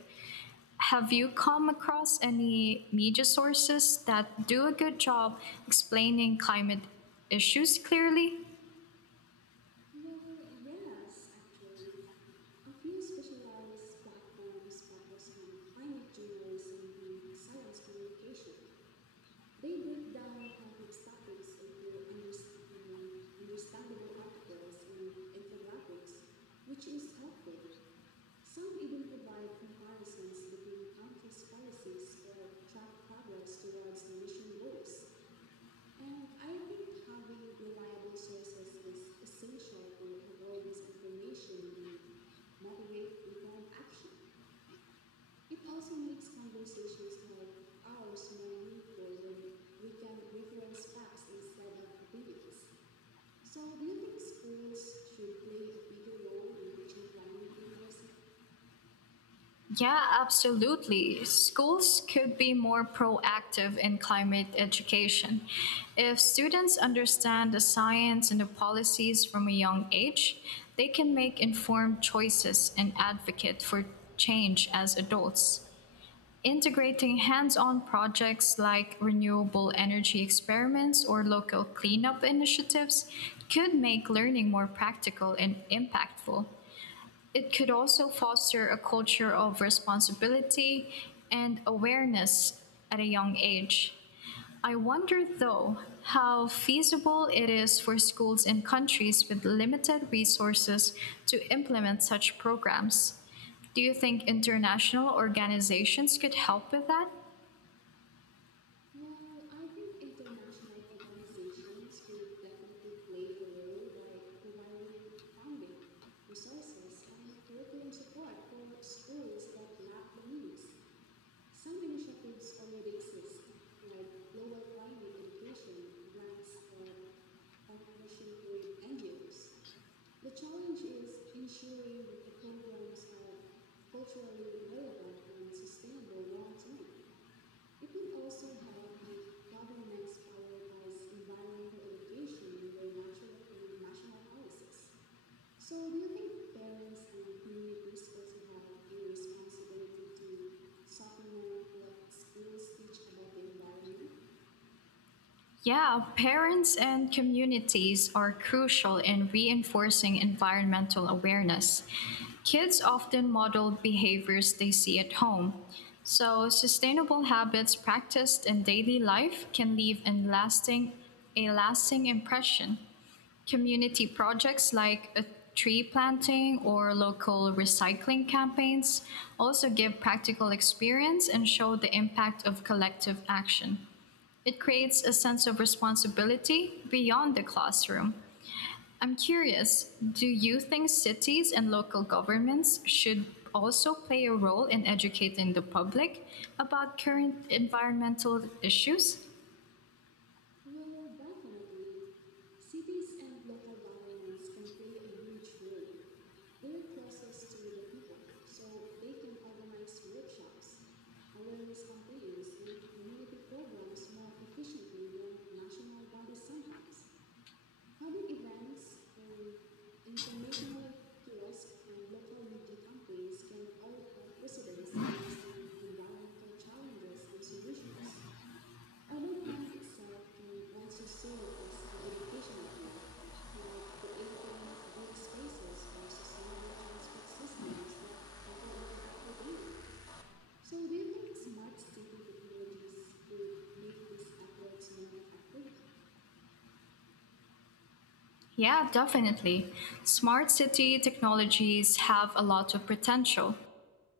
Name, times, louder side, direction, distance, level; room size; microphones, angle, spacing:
voice 1, 0.2-0.5 0.8-6.8 7.3-8.3 59.7-73.9 74.2-75.6 76.4-86.5 86.7-87.1 87.3-92.5 92.9-93.9 94.2-107.1 155.6-171.0 171.4-172.8 173.5-175.3 175.6-183.8 184.5-188.1 188.4-199.2 220.2-220.6 224.9-225.2 228.0-228.1 228.4-228.6 237.6-237.8 248.6-253.6, left 7 dB, 80° left, 0.7 m, -29 dB
voice 2, 9.9-12.0 12.6-18.6 19.6-22.4 22.7-26.2 26.7-27.7 28.4-35.0 36.0-42.0 42.6-44.1 45.5-47.5 47.8-49.5 49.8-52.7 53.4-58.1 108.9-115.8 116.3-120.7 121.5-123.4 123.8-127.0 127.7-129.5 130.2-133.4 133.9-136.9 137.8-139.2 139.5-144.9 145.6-150.5 150.9-154.1 200.6-202.0 202.6-206.0 206.6-210.8 211.3-217.0 218.0-219.6 220.0-221.0 221.2-228.2 229.1-233.0 233.5-238.2 238.5-239.7 240.6-245.7, equal, 40° right, 2.5 m, -49 dB
sound 1, 71.0-76.7, equal, 5° right, 6.4 m, -59 dB
sound 2, 230.9-240.2, left 2 dB, 20° left, 3.2 m, -52 dB
29.0 x 18.5 x 9.8 m
head